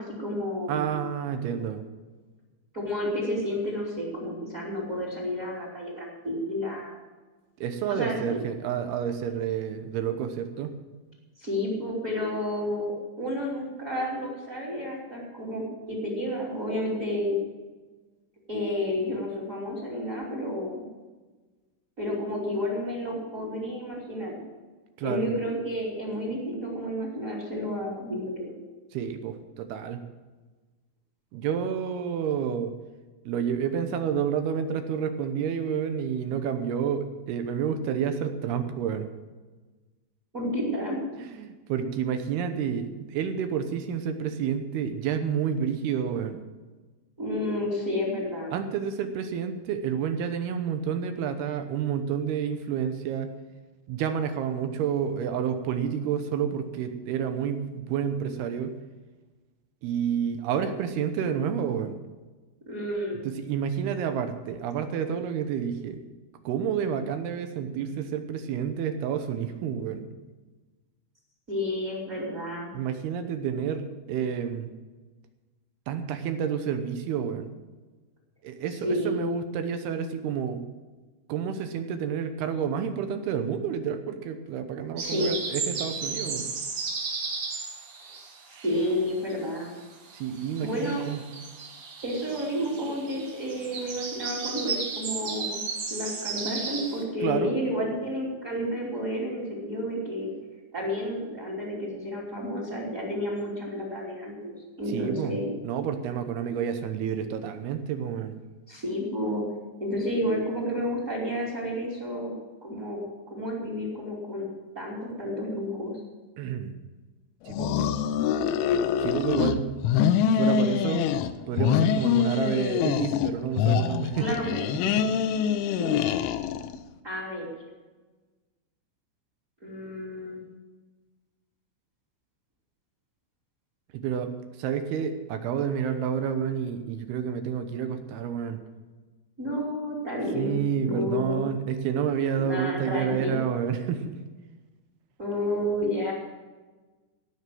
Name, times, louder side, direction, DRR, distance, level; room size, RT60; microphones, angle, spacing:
voice 1, 0.0-0.9 2.7-6.9 7.9-8.4 11.4-17.4 18.5-20.8 22.0-24.4 25.0-28.5 40.3-41.0 47.2-48.5 62.7-63.3 71.5-72.7 78.8-79.2 85.0-85.4 88.6-89.7 90.6-91.0 92.0-95.6 95.9-100.3 100.7-105.5 108.7-109.4 109.8-112.3 112.6-113.0 113.3-114.5 114.7-115.9 124.2-124.6 125.8-125.9 127.0-127.5 129.6-130.4 139.4-140.6 140.8-141.4 142.4-143.4 145.2-146.1, equal, 20° right, -2 dB, 2.7 m, -31 dB
voice 2, 0.7-1.8 7.6-10.7 25.0-25.3 28.9-30.0 31.3-32.7 33.3-39.1 41.2-46.4 48.5-53.3 53.9-58.8 59.8-62.0 63.2-66.0 66.4-70.1 72.7-74.7 75.9-77.5 78.4-80.6 81.3-86.5 90.1-91.2 97.2-97.5 104.9-105.4 105.6-108.3 116.4-116.7 117.5-117.7 119.0-119.7 120.4-121.1 121.5-124.3 124.9-125.1 133.9-134.3 134.6-138.6 140.3-144.2, right 8 dB, 75° right, 8 dB, 2.6 m, -29 dB
sound 1, 85.0-89.3 89.6-97.0, right 4 dB, 55° right, 2.8 m, -35 dB
sound 2, 117.5-119.6 119.8-121.3 121.6-123.3 123.6-126.8, left 8 dB, 90° left, 3.2 m, -25 dB
17.0 x 6.5 x 7.7 m, 1.3 s
omnidirectional pair, 5.4 m